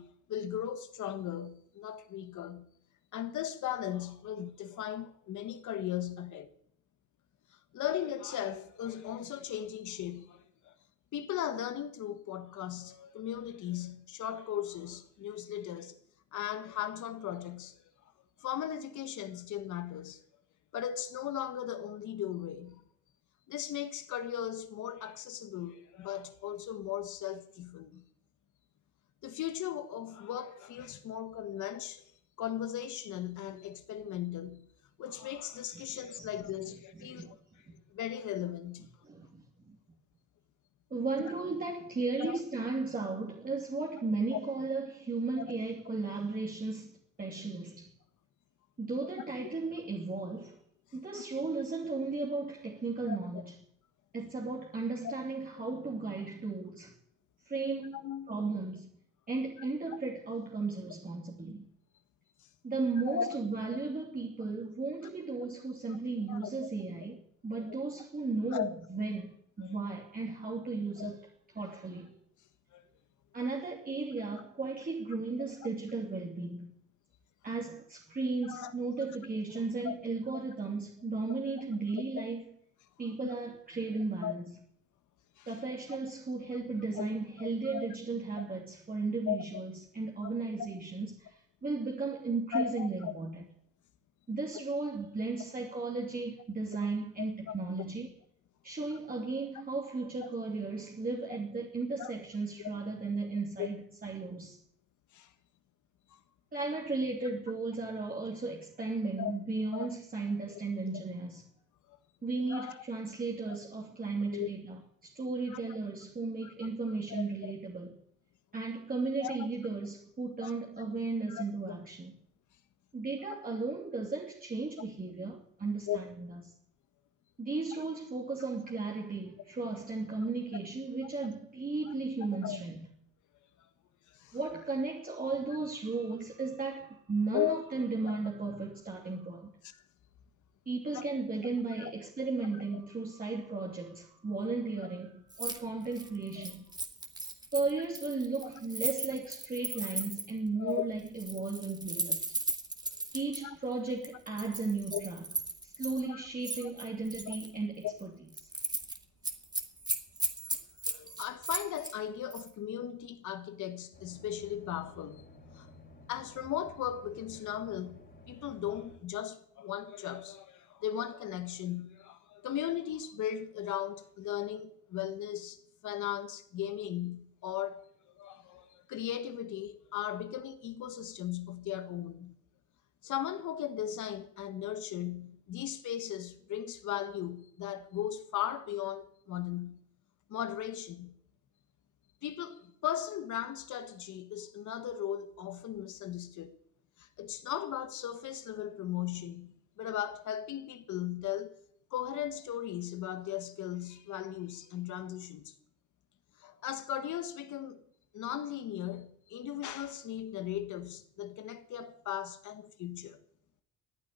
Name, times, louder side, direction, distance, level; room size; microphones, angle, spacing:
voice 1, 0.0-2.7 3.1-6.5 7.7-10.7 11.1-15.9 16.3-17.8 18.4-20.2 20.7-22.8 23.5-28.0 29.2-32.1 32.4-34.7 35.0-37.3 37.9-38.9 42.2-42.4 45.4-45.5 49.0-49.1 53.1-53.2 55.0-55.1 58.0-58.3 59.9-60.0 63.0-63.3 66.3-66.5 68.5-68.7 69.6-69.7 71.0-71.1 72.7-72.8 78.5-78.7 79.8-79.9 84.2-84.3 85.4-85.5 86.9-87.1 87.4-87.9 89.3-89.4 92.5-93.1 97.5-97.6 100.2-100.3 102.0-102.1 103.6-103.7 105.1-105.3 106.1-106.2 109.2-109.3 109.7-109.9 112.5-112.8 113.5-113.6 114.3-114.5 115.5-115.6 116.4-116.5 117.1-117.5 119.2-119.4 120.4-120.5 121.3-121.4 125.9-126.0 131.9-132.0 132.4-132.6 133.6-133.7 134.1-134.4 137.3-137.5 138.1-138.2 139.6-139.8 140.9-141.0 141.8-141.9 146.4-146.5 148.4-148.5 150.6-150.8 153.4-153.5 154.9-155.0 156.0-156.2 156.6-156.7 157.3-157.4 160.9-165.7 166.1-177.8 178.1-182.3 183.0-189.8 190.3-191.2 192.2-196.5 197.0-201.6 201.9-205.5 206.4-207.8 208.1-213.2, left 11 dB, 75° left, 1.6 m, -37 dB
voice 2, 35.7-36.7 37.1-37.4 39.0-39.8 40.9-47.9 48.8-50.6 50.9-53.6 54.1-57.0 57.4-58.9 59.3-61.6 62.6-71.3 71.5-72.2 73.3-76.8 77.4-82.4 83.0-84.6 85.4-93.4 94.3-98.1 98.6-104.6 106.5-111.4 112.2-118.0 118.5-122.2 122.9-126.5 127.4-132.9 134.3-139.5 140.7-146.7 147.5-152.2 153.1-155.2 155.6-158.1 160.5-160.6, right 3 dB, 30° right, 2.9 m, -35 dB
Keys jangling, 145.3-145.6 145.9-150.4 151.1-153.4 154.0-156.0 156.4-157.5 157.9-158.0 158.3-159.0 159.2-161.9 162.3-162.5, right 2 dB, 15° right, 2.4 m, -36 dB
sound 1, 163.9-169.0, left 2 dB, 35° left, 4.4 m, -54 dB
14.5 x 9.3 x 10.0 m
cardioid pair, 90°, 30 cm